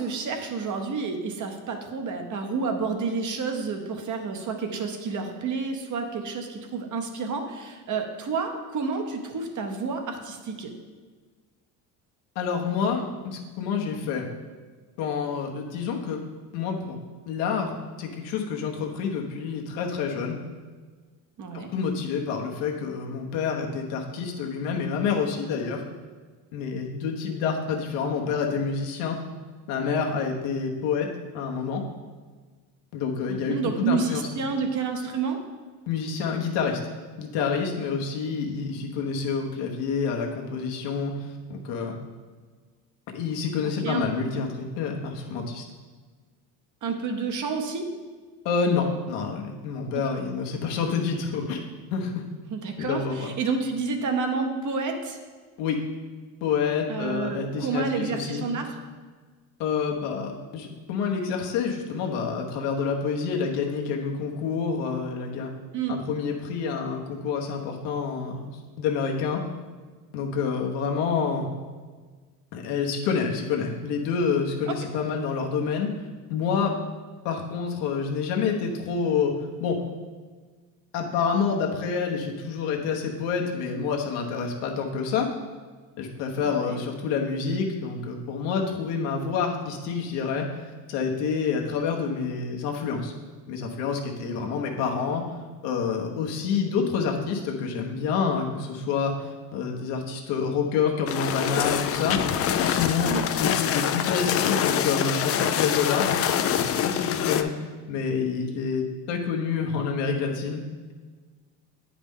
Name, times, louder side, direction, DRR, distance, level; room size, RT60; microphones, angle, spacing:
voice 1, 0.0-10.7 21.4-21.7 33.3-35.4 43.6-44.0 46.8-47.9 52.5-55.2 56.9-58.8 65.7-66.0 74.7-74.8 86.4-86.8 103.1-103.3, right 4 dB, 45° right, 4 dB, 1.1 m, -29 dB
voice 2, 12.3-14.2 15.0-16.2 16.5-17.0 17.3-20.4 21.5-25.8 26.5-29.2 29.7-31.1 31.3-31.8 32.9-34.3 35.9-36.8 37.2-41.9 43.1-45.6 48.4-52.2 52.8-53.3 55.6-55.8 56.4-58.4 59.6-65.5 65.9-69.4 70.1-71.5 72.5-75.9 76.3-76.7 77.2-79.3 79.6-79.8 80.9-85.3 86.0-90.5 90.9-93.1 93.5-95.2 95.6-106.0 106.5-107.5 107.9-110.6, left 5 dB, 75° left, 1 dB, 1.2 m, -28 dB
sound 1, 101.1-107.4, left 9 dB, 35° left, 0.4 m, -25 dB
8.7 x 5.0 x 3.7 m, 1.4 s
supercardioid pair, 100°, 42 cm